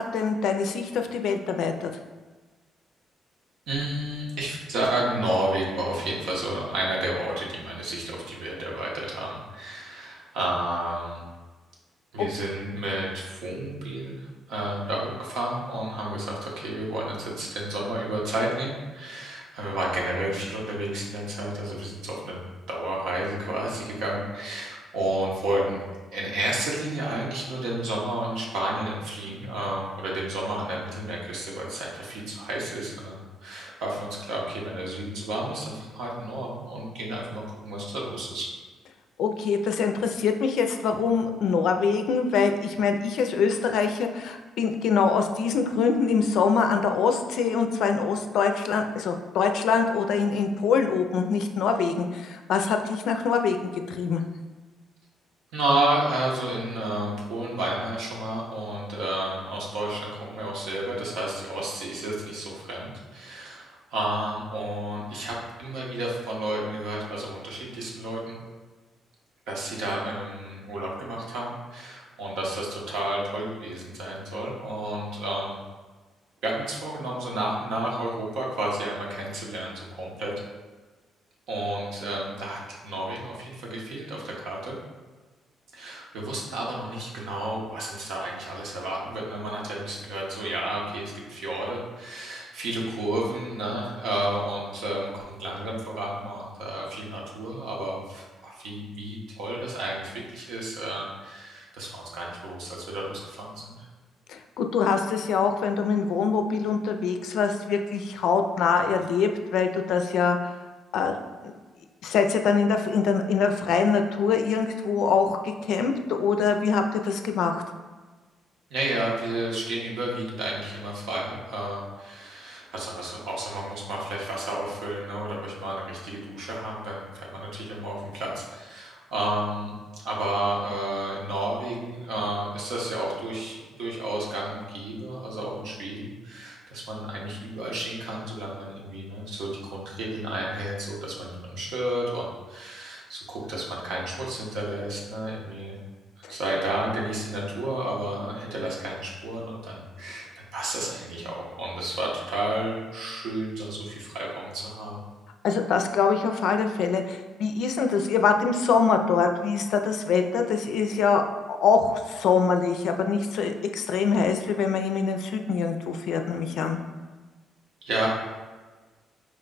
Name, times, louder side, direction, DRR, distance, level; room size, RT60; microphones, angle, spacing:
voice 1, 0.0-1.9 12.2-12.3 39.2-54.2 104.3-110.5 110.9-111.1 111.4-111.5 112.0-117.6 146.2-146.4 155.4-161.2 161.5-166.8, left 5 dB, 80° left, 6 dB, 0.3 m, -24 dB
voice 2, 3.7-11.2 12.1-22.4 22.7-25.8 26.1-38.5 55.5-68.4 69.5-75.6 76.4-80.3 81.5-84.8 85.7-103.9 118.7-129.7 130.0-145.8 146.3-150.3 150.5-155.0 167.8-168.1, right 1 dB, 85° right, -2 dB, 1.0 m, -31 dB
4.7 x 2.2 x 3.8 m, 1.3 s
cardioid pair, 90°, 0 cm